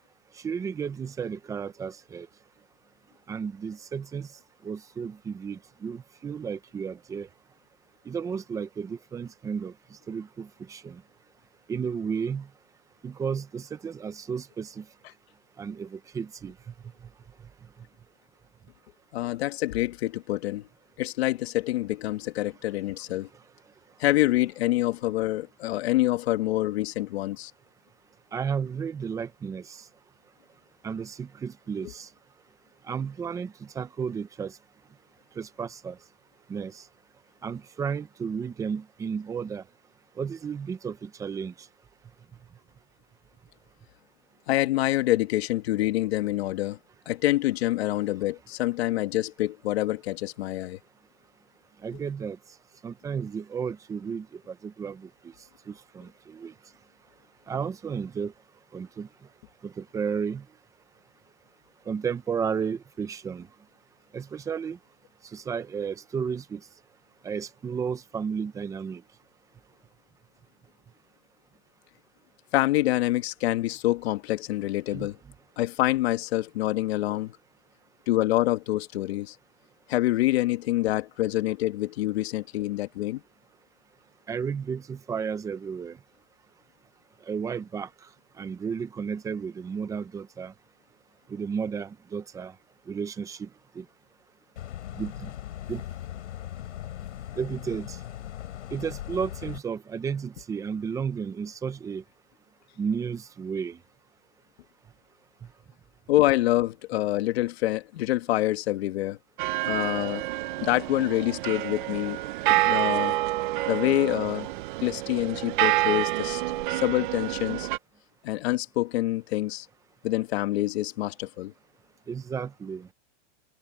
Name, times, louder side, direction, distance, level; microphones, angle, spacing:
voice 1, 0.4-2.3 3.3-4.3 4.6-7.3 8.1-9.7 10.1-11.0 11.7-12.5 13.0-14.8 15.6-16.5 28.3-29.8 30.8-32.1 32.9-34.6 35.4-36.0 36.5-36.8 37.4-39.6 40.2-41.5 51.8-52.4 52.8-55.1 55.7-56.5 57.5-58.3 58.7-59.1 59.6-60.4 61.9-63.5 64.1-64.8 65.3-66.6 67.2-69.0 74.9-75.1 84.3-86.0 87.3-87.9 88.4-90.5 91.3-92.5 92.9-93.5 93.7-93.8 94.9-95.3 95.7-95.8 97.4-98.0 98.7-102.0 102.8-103.8 122.1-122.9, right 6 dB, 10° right, 0.7 m, -33 dB
voice 2, 19.1-20.7 21.0-23.3 24.0-27.5 44.5-46.8 47.1-50.8 72.5-75.2 75.6-77.4 78.1-79.4 79.9-83.2 106.1-109.2 109.6-110.3 110.6-112.2 112.5-113.2 113.7-114.5 114.8-116.4 116.7-117.7 118.2-119.7 120.0-121.5, left 16 dB, 60° left, 2.0 m, -26 dB
sound 1, 94.6-99.6, left 12 dB, 75° left, 6.5 m, -39 dB
sound 2, 109.4-117.8, right 17 dB, 45° right, 0.6 m, -28 dB
supercardioid pair, 160°, 35 cm